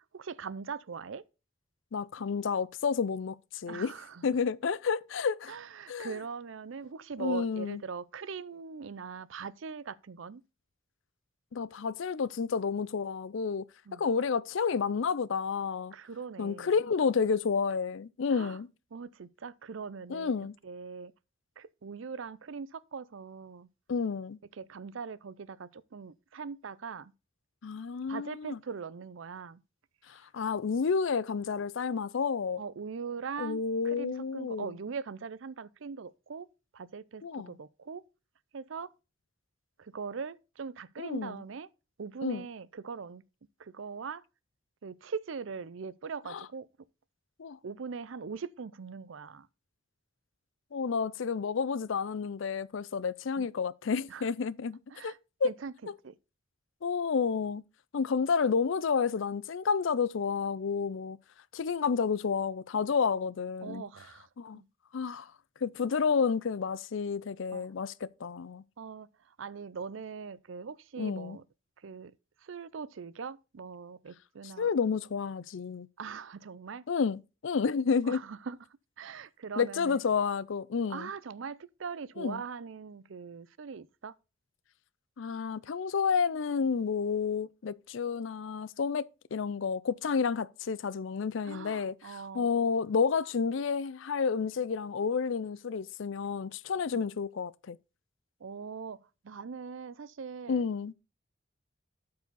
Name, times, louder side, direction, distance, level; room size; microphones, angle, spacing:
voice 1, 0.1-1.2 3.7-4.3 5.5-10.4 13.9-14.0 15.9-16.7 18.3-18.6 18.9-21.1 21.6-23.7 24.5-27.1 28.1-29.6 32.6-36.5 36.7-38.0 38.5-38.9 39.8-41.7 42.0-43.2 43.6-44.2 44.8-46.7 47.6-49.5 53.4-53.5 54.1-54.3 54.9-55.2 55.4-55.7 56.0-56.2 63.6-64.3 64.5-64.7 67.5-67.7 68.8-71.4 71.8-72.1 72.4-74.7 76.0-76.8 78.0-78.6 79.0-80.0 80.9-84.1 91.4-92.5 96.9-97.0 98.4-99.0 99.2-100.6, right 5 dB, 65° right, 0.5 m, -41 dB
voice 2, 1.9-3.9 4.2-5.5 5.9-6.2 7.2-7.8 11.5-13.7 14.0-15.9 16.4-18.7 20.1-20.5 23.9-24.4 27.6-28.6 30.1-32.6 33.4-34.7 37.2-37.5 41.0-41.4 42.2-42.5 46.3-46.4 47.4-47.6 50.7-55.1 55.4-55.5 56.8-57.6 57.9-61.2 61.5-63.8 64.4-64.6 64.9-65.3 65.6-68.6 71.0-71.4 74.6-75.9 76.9-78.2 79.6-81.1 82.2-82.4 85.2-91.9 92.3-97.8 100.5-100.9, left 5 dB, 65° left, 0.4 m, -30 dB
12.5 x 4.8 x 4.1 m
head